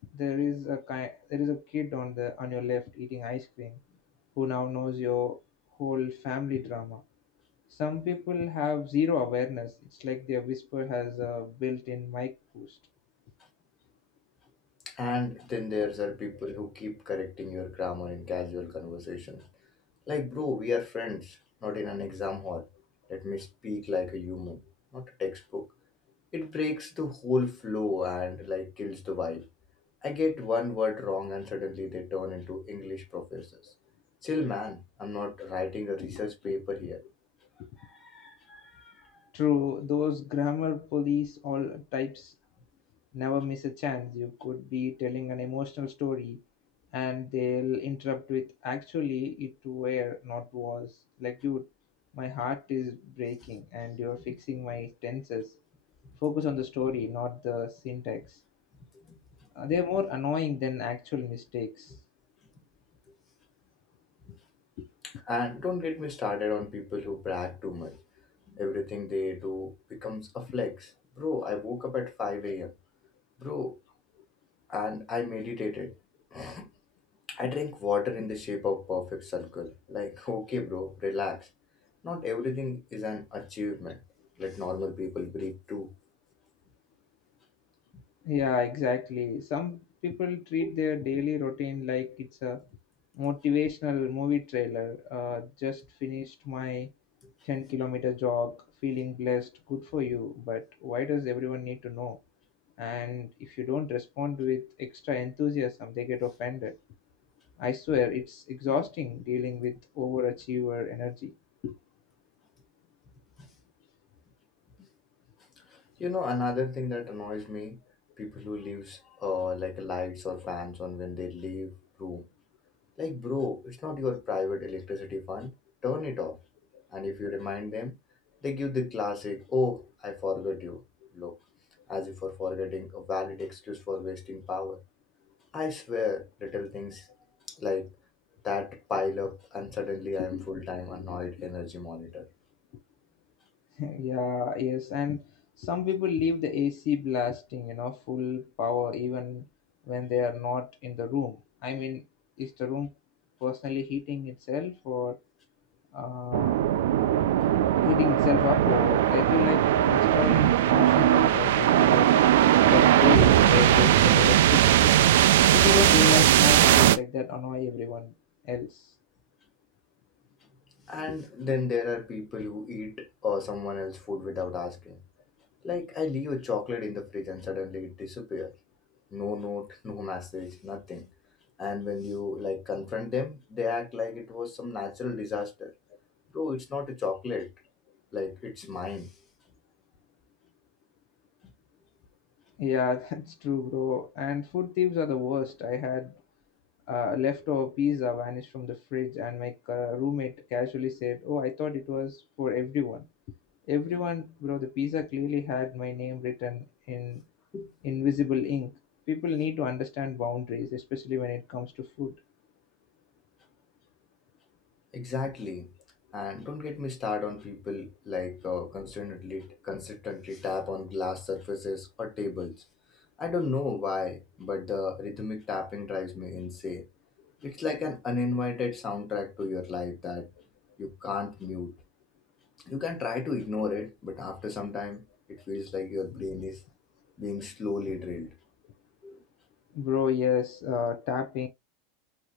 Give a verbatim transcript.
There is a ki- there is a kid on the on your left eating ice cream who now knows your whole family drama. Some people have zero awareness. It's like their whisper has a built-in mic boost. And then there's are people who keep correcting your grammar in casual conversations. Like, bro, we are friends, not in an exam hall. Let me speak like a human, not a textbook. It breaks the whole flow and like kills the vibe. I get one word wrong and suddenly they turn into English professors. Chill, man. I'm not writing a research paper here. True, those grammar police all types never miss a chance. You could be telling an emotional story and they'll interrupt with actually it were not was. Like, dude, my heart is breaking and you're fixing my tenses. Focus on the story, not the syntax. Uh, they're more annoying than actual mistakes. And don't get me started on people who brag too much. Everything they do becomes a flex. Bro, I woke up at five a m. Bro, and I meditated. I drink water in the shape of perfect circle. Like, okay, bro, relax. Not everything is an achievement. Like normal people breathe too. Yeah, exactly. Some people treat their daily routine like it's a motivational movie trailer. Uh, just finished my ten kilometer jog, feeling blessed, good for you. But why does everyone need to know? And if you don't respond with extra enthusiasm, they get offended. I swear it's exhausting dealing with overachiever energy. You know, another thing that annoys me, people who leaves uh, like lights or fans on when they leave room. Like, bro, it's not your private electricity fund. Turn it off. And if you remind them, they give the classic, oh, I forgot you look, as if for forgetting a valid excuse for wasting power. I swear, little things like that pile up, and suddenly I am full time annoyed energy monitor. Yeah, yes, and some people leave the A C blasting, you know, full power even when they are not in the room. I mean, is the room personally heating itself or uh, heating itself up? Or I feel like installing the function routers without controlling their wasted electricity. People don't realize small things like that annoy everyone else. And then there are people who eat or someone else's food without asking. Like I leave a chocolate in the fridge and suddenly it disappears. No note, no message, nothing. And when you like confront them, they act like it was some natural disaster. Bro, it's not a chocolate. Like it's mine. Yeah, that's true, bro. And food thieves are the worst. I had uh, leftover pizza vanished from the fridge, and my uh, roommate casually said, "Oh, I thought it was for everyone." Everyone, bro. The pizza clearly had my name written in invisible ink. People need to understand boundaries, especially when it comes to food. Exactly. And don't get me started on people like uh, constantly consistently tap on glass surfaces or tables. I don't know why, but the rhythmic tapping drives me insane. It's like an uninvited soundtrack to your life that you can't mute. You can try to ignore it, but after some time, it feels like your brain is being slowly drilled. Bro, yes, uh, tapping.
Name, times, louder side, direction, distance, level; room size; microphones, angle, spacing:
voice 1, 0.1-3.8 4.4-5.4 5.8-7.0 7.7-12.8 36.0-36.2 37.6-37.7 39.3-42.3 43.1-46.4 46.9-51.7 52.1-55.6 56.2-58.4 59.6-61.9 64.8-64.9 88.2-92.6 93.2-96.9 97.4-102.2 102.8-106.7 107.6-111.3 111.6-111.7 140.2-140.4 140.9-141.2 143.8-145.2 145.6-149.5 149.9-152.0 152.4-152.9 153.4-155.2 155.9-156.6 157.8-162.1 162.7-164.9 165.5-168.1 168.4-168.9 171.1-171.2 192.6-196.2 196.9-203.0 203.7-207.2 207.8-208.7 209.1-212.2 239.7-241.5, left 8 dB, 60° left, 0.6 m, -31 dB
voice 2, 14.9-19.5 20.1-22.6 23.1-24.6 24.9-25.7 26.3-29.5 30.0-33.7 34.2-37.0 37.8-39.1 54.3-54.4 59.1-59.2 64.3-64.4 65.0-68.0 68.5-72.7 73.4-73.8 74.7-75.9 76.3-76.7 77.3-81.5 82.0-84.0 84.4-85.9 90.6-90.7 113.4-113.5 114.8-114.9 115.7-117.8 118.2-121.7 122.0-122.3 123.0-125.5 125.8-126.4 126.9-127.9 128.4-130.8 131.1-131.4 131.9-134.8 135.5-137.1 137.5-137.9 138.4-142.3 170.9-175.0 175.6-178.5 179.1-181.1 181.6-185.7 186.3-187.5 188.1-189.1 207.5-207.7 214.9-215.7 216.1-222.6 223.2-226.9 227.4-230.3 230.8-231.7 232.7-235.0 235.3-236.6 237.2-238.4 239.0-239.2, left 4 dB, 25° left, 1.1 m, -33 dB
sound 1, 156.3-167.0, right 12 dB, 80° right, 0.3 m, -19 dB
4.7 x 2.8 x 2.3 m
supercardioid pair, 125°, 0 cm